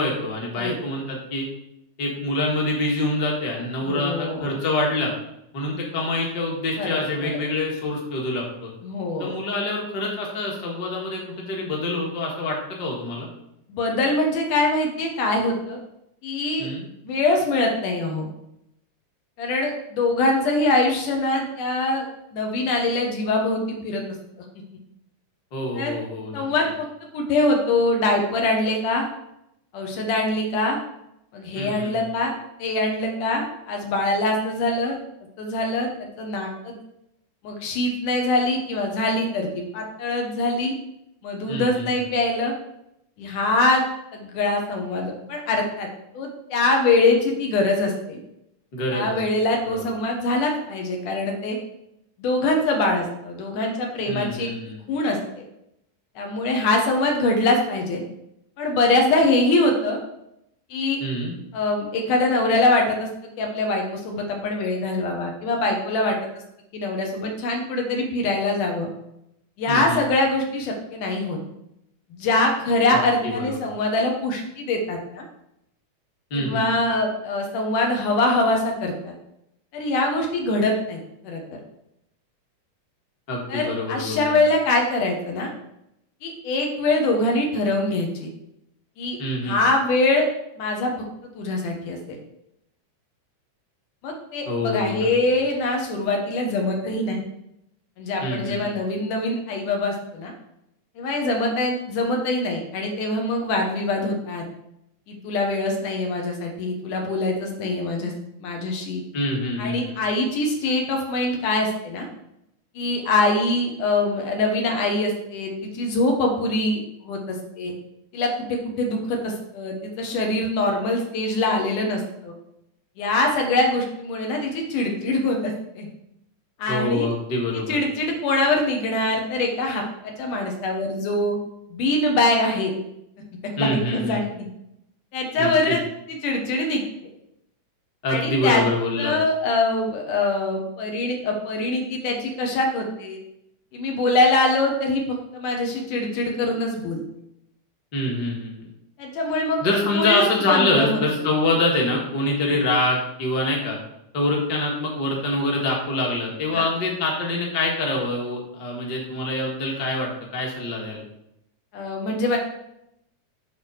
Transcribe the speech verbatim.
येतो आणि हं. बायको म्हणतात, की ते मुलांमध्ये बिझी होऊन जाते आणि नवरा आता हो. खर्च वाढला, म्हणून ते कमाईच्या उद्देश्य खरंय, असे खरंय. वेगवेगळे सोर्स शोधू लागतो. तर हो. मुलं आल्यावर खरंच असं संवादामध्ये कुठेतरी बदल होतो असं वाटतं का हो तुम्हाला? बदल म्हणजे काय माहिती आहे काय होतं, की हं. वेळच मिळत नाही अहो. कारण दोघांचंही आयुष्य ना त्या नवीन आलेल्या जीवाभोवती फिरत असतं. हो, तर हो, हो. संवाद नक्कीच. फक्त कुठे होतो? डायपर आणले का? औषधं आणली का? मग हे हं, हं, आणलं हं. का? ते आणलं का? आज बाळाला असं झालं, तसं झालं, त्याचं नाकच मग शीत नाही झाली किंवा झाली तर ती पातळच झाली. मग हं, दूधच हं, नाही हं. प्यायलं. हा सगळा संवाद. पण अर्थात तो त्या वेळेची ती गरज असते. गरज असते. त्यावेळेला तो बरोबर. संवाद झालाच पाहिजे. कारण ते दोघांचं बाळ असतं. दोघांच्या हं, प्रेमाची एक हं, ती हं. खूण असते. त्यामुळे हा संवाद घडलाच पाहिजे. पण बऱ्याचदा हेही होतं, की हं. अ, एखाद्या नवऱ्याला वाटत असतं, की आपल्या बायकोसोबत आपण वेळ घालवावा किंवा बायकोला वाटत असतं, की नवऱ्यासोबत छान कुठेतरी फिरायला जावं. हं, या हं, हं. सगळ्या गोष्टी शक्य नाही होत. ज्या खऱ्या अगदी अर्थाने बरोबर. संवादाला पुष्टी देतात ना हं, किंवा हं. अ, संवाद हवा-हवासा करतात. तर या गोष्टी घडत नाहीत खरं तर. अगदी तर बरोबर अशा बोललात. वेळेला काय करायचं ना, की एक वेळ दोघांनी ठरवून घ्यायची, की हं, हं, हा हं. वेळ माझा फक्त तुझ्यासाठी असेल. मग ते बघा हो, नक्कीच. हे ना सुरुवातीला जमतही नाही. म्हणजे हं, आपण हं, जेव्हा हं. नवीन-नवीन आई-बाबा असतो ना, तेव्हा हे जमत आहे जमतही नाही आणि तेव्हा मग वादविवाद होतात, की तुला वेळच नाहीये माझ्यासाठी, तुला बोलायचंच नाहीये माझ्या माझ्याशी हं, हं, हं, आणि हं. आईची स्टेट ऑफ माइंड काय असते ना, की आई अ, नवीन आई असते, तिची झोप अपुरी होत असते. तिला कुठे-कुठे दुखत असतं, तिचं शरीर नॉर्मल स्टेजला आलेलं नसतं. या सगळ्या गोष्टींमुळे ना तिची चिड होत असते हो, आणि अगदी ती बरोबर. चिड कोणावर निघणार? तर एका हक्काच्या माणसावर जो बीन बॅग आहे त्या हं, हं, हं. बायकोसाठी त्याच्यावरच नक्कीच. ती चिड निघते. आणि अगदी बरोबर बोललात. त्याचं अ, अ, परिणी अ, परिणिती त्याची कशात होते, की मी बोलायला आलो तर ही फक्त माझ्याशी चिड करूनच बोलते. हं, हं, हं, हं. त्याच्यामुळे मग जर समजा असं बोलणंच बंद झालं, जर होतं. संवादात आहे ना कोणीतरी राग किंवा नाही का संरक्षणात्मक वर्तन वगैरे दाखवू लागलं, तेव्हा हां. अगदी तातडीने काय करावं? व अ, म्हणजे तुम्हाला याबद्दल काय वाटतं? काय सल्ला द्याल? अ, म्हणजे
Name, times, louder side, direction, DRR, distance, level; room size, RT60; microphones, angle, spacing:
voice 1, 0.0-1.5 2.0-5.1 5.5-8.7 9.2-13.3 16.6-16.8 25.5-26.4 31.5-32.0 41.5-42.0 48.7-49.2 49.6-49.8 54.1-54.8 61.0-61.3 69.7-70.0 72.9-73.6 76.3-76.7 83.3-84.4 89.2-89.6 94.4-95.1 98.2-98.7 109.1-110.0 126.7-127.8 133.6-134.2 135.4-135.8 138.0-139.1 147.9-148.7 149.6-153.8 154.1-161.0, left 2 dB, 40° left, -1 dB, 1.7 m, -25 dB
voice 2, 3.8-4.5 6.8-7.4 8.8-9.3 13.7-15.8 16.2-16.7 17.0-18.3 19.4-22.1 22.3-24.0 24.4-24.5 25.7-26.0 26.3-26.9 27.1-29.0 29.7-30.8 31.3-32.3 32.6-35.0 35.4-36.8 37.4-40.7 41.2-42.5 43.2-43.8 44.1-45.9 46.1-48.2 48.9-51.6 52.2-54.5 54.9-55.4 56.2-58.0 58.6-60.0 60.7-61.0 61.5-66.2 66.7-68.9 69.6-71.4 72.1-75.2 76.3-79.1 79.7-81.4 83.5-85.5 86.2-88.3 89.0-90.3 90.6-90.9 91.4-92.2 94.0-97.2 98.0-100.3 101.0-104.4 105.1-108.1 108.4-109.0 109.6-112.1 112.8-117.7 118.1-122.3 123.0-125.9 126.6-127.1 127.7-131.4 131.7-132.7 133.5-134.5 135.1-135.8 136.1-136.8 138.1-138.6 139.0-143.2 143.7-147.0 149.0-149.6 149.9-151.0 152.5-152.6 156.5-156.7 161.7-162.4, left 2 dB, 80° left, 1 dB, 2.8 m, -23 dB
7.2 x 4.2 x 6.3 m, 0.81 s
omnidirectional pair, 3.6 m